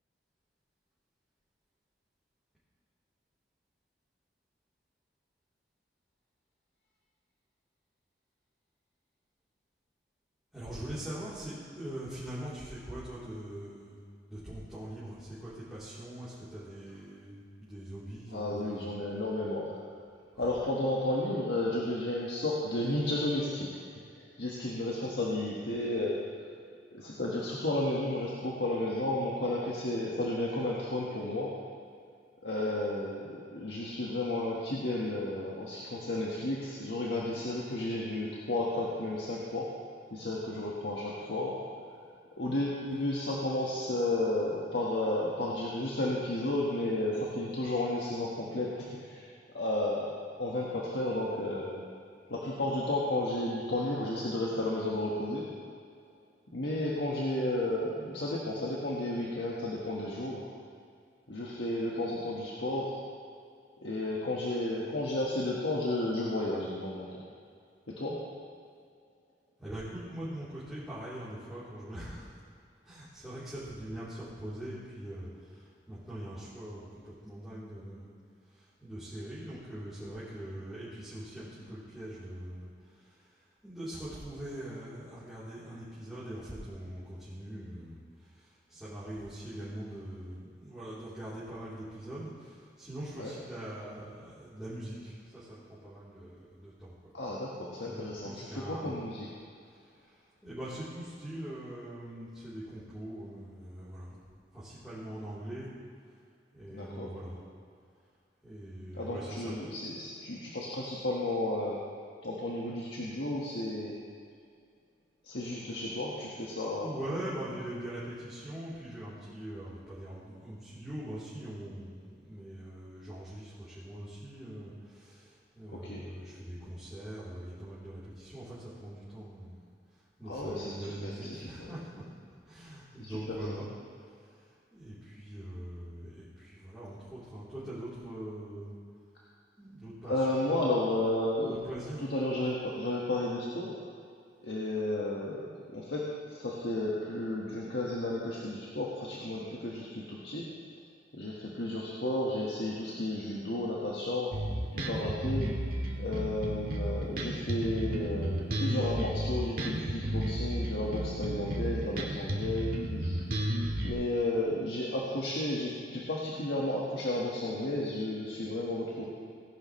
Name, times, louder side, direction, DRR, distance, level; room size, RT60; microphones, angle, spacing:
voice 1, 10.5-14.0 14.3-18.9 20.3-20.5 69.6-72.3 72.8-78.1 78.5-97.1 97.7-99.0 99.6-104.2 104.5-105.7 106.5-107.4 108.4-109.6 116.8-129.6 129.9-132.1 132.5-133.7 134.0-138.7 139.6-140.6 141.4-142.0, right 1 dB, ahead, -14 dB, 3.5 m, -42 dB
voice 2, 18.3-19.8 20.4-23.7 24.2-26.2 26.9-31.5 32.4-39.7 40.1-41.6 42.4-49.3 49.5-50.1 50.4-51.8 52.3-55.5 56.5-60.5 61.3-63.0 63.8-67.2 67.9-68.2 93.2-93.3 97.1-99.3 106.7-107.1 108.9-111.8 112.2-114.0 115.2-116.9 125.7-126.0 130.3-131.1 131.4-131.7 133.0-133.4 140.1-141.5 142.1-143.8 144.4-146.1 146.4-150.4 151.1-154.3 154.7-155.5 156.0-163.1 163.8-169.0, left 1 dB, 70° left, -5 dB, 1.6 m, -32 dB
Bass guitar, 154.3-163.9, right 1 dB, 55° right, 1.8 m, -32 dB
19.0 x 11.0 x 3.2 m, 2.3 s
head